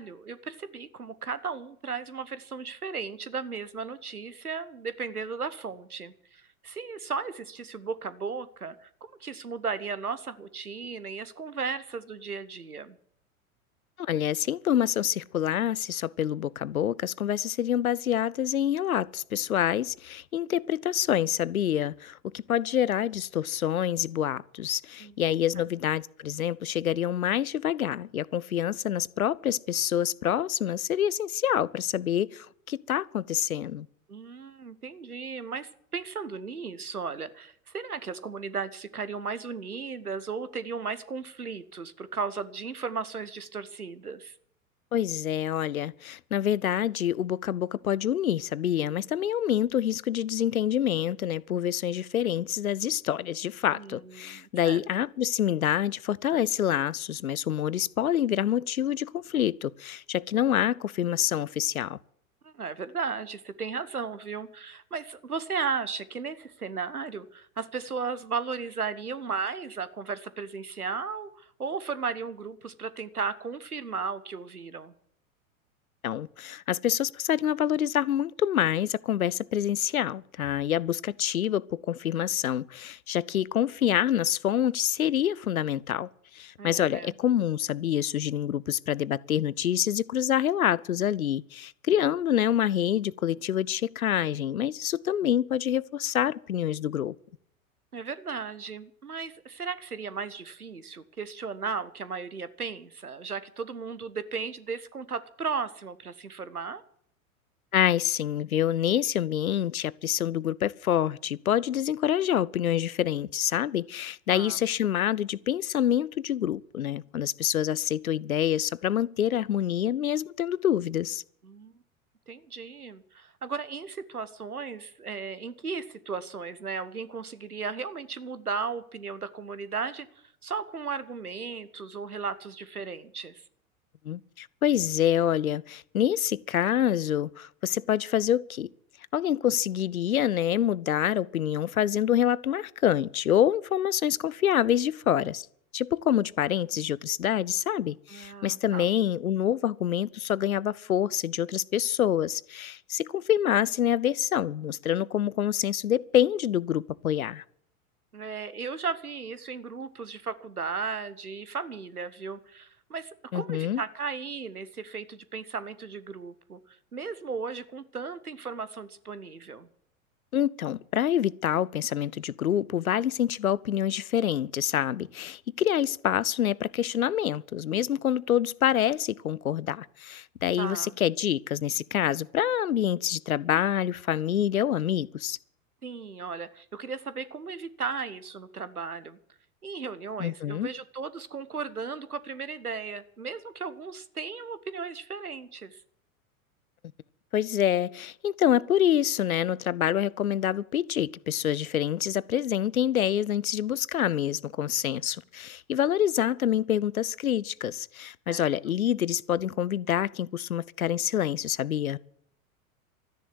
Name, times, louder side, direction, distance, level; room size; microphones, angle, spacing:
voice 1, 0.0-13.0 25.0-25.2 25.6-25.7 34.1-44.3 53.7-54.8 62.4-74.9 86.6-87.1 97.9-106.8 114.3-114.6 121.4-121.7 122.3-130.1 130.4-133.4 148.1-148.9 158.1-169.7 180.6-181.0 185.8-189.2 189.6-195.8 208.3-208.5, right 5 dB, 85° right, 1.3 m, -35 dB
voice 2, 14.0-33.9 44.9-62.0 76.0-97.1 107.7-121.2 134.0-138.7 139.1-145.5 145.7-157.4 163.3-163.8 170.3-185.4 190.2-190.7 197.3-212.0, left 10 dB, 70° left, 0.7 m, -27 dB
13.0 x 10.5 x 9.3 m
figure-of-eight pair, 90°, 43 cm